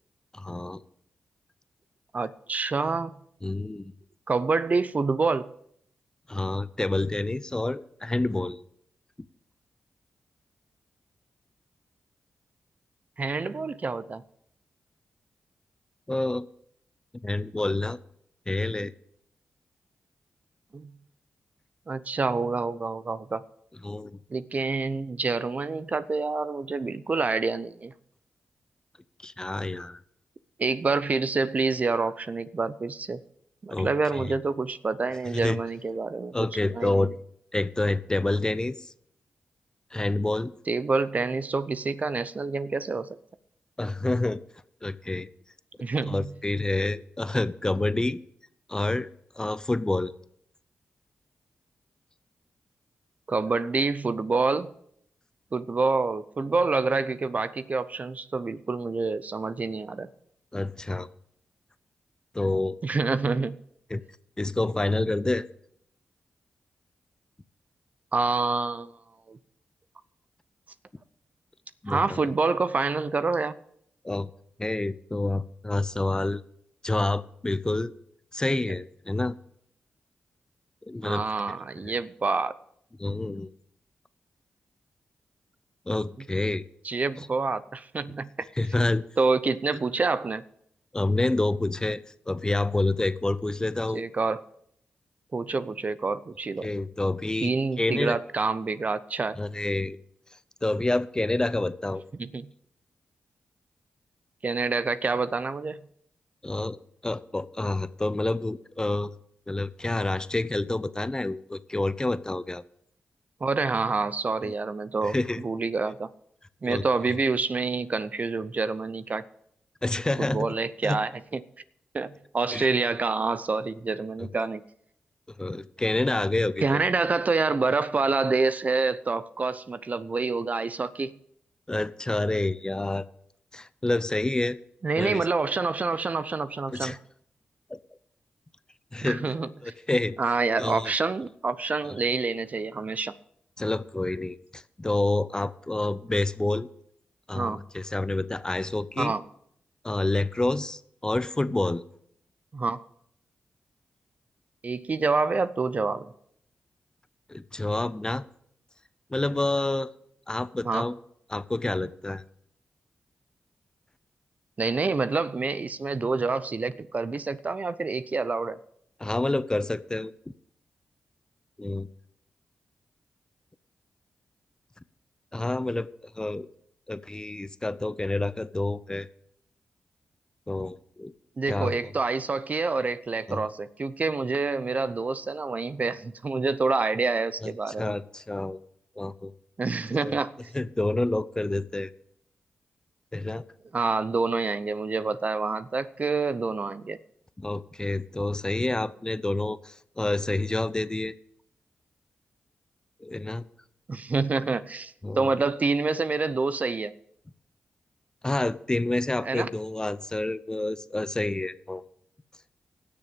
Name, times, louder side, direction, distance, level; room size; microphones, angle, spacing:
voice 1, 0.3-0.8 3.4-3.9 6.3-8.6 16.1-16.5 17.2-18.0 18.5-18.9 23.8-24.2 29.2-30.0 33.7-33.9 34.2-34.3 35.3-35.6 36.3-37.1 37.5-38.9 39.9-40.5 43.8-44.4 44.8-45.3 46.0-48.2 48.7-49.1 49.4-50.1 60.5-61.1 62.3-62.8 63.9-64.0 64.4-65.4 71.8-72.2 74.0-74.3 74.6-76.4 76.8-77.9 78.3-79.3 80.8-81.2 81.8-81.9 83.0-83.5 85.9-86.6 88.6-89.0 90.9-94.0 96.6-98.2 99.4-100.0 100.6-102.0 106.4-109.1 109.5-112.6 114.4-114.5 115.0-115.4 116.7-116.8 119.8-120.5 120.8-121.0 122.5-122.7 125.4-126.8 131.7-133.1 133.5-134.6 135.0-135.2 136.7-137.0 137.7-137.8 138.9-139.3 139.6-140.2 140.6-140.9 143.6-146.7 147.3-149.1 149.8-151.8 157.3-158.2 159.1-159.9 160.3-160.9 161.3-162.2 169.0-170.1 171.6-171.9 175.3-176.5 176.9-179.1 180.5-181.1 181.5-181.7 183.3-183.4 187.4-187.5 187.8-188.6 189.0-189.3 190.0-190.2 190.5-191.9 193.1-193.4 197.4-201.1 203.0-203.5 205.0-205.3 208.2-211.8, left 2 dB, 20° left, 0.7 m, -28 dB
voice 2, 2.1-3.2 4.3-5.5 13.2-14.2 20.7-20.9 21.9-23.4 24.3-27.9 30.6-33.2 33.6-36.4 36.6-37.1 40.7-43.1 45.8-46.3 53.3-54.7 55.5-60.1 62.8-63.6 68.1-69.0 69.3-69.4 71.9-73.6 81.0-82.6 86.8-88.5 89.2-90.4 93.9-94.4 95.3-96.7 97.4-99.4 102.2-102.5 104.4-105.8 113.4-116.1 116.6-119.2 120.2-121.4 121.9-124.6 126.6-131.1 134.8-137.0 139.0-139.7 140.2-143.1 147.3-147.6 149.0-149.2 152.5-152.8 154.6-156.1 160.6-160.9 164.6-168.6 181.4-187.9 189.6-190.3 193.7-197.0 203.9-206.9 209.2-209.5, right 4 dB, 45° right, 0.7 m, -27 dB
18.0 x 6.8 x 5.2 m
cardioid pair, 55°, 4 cm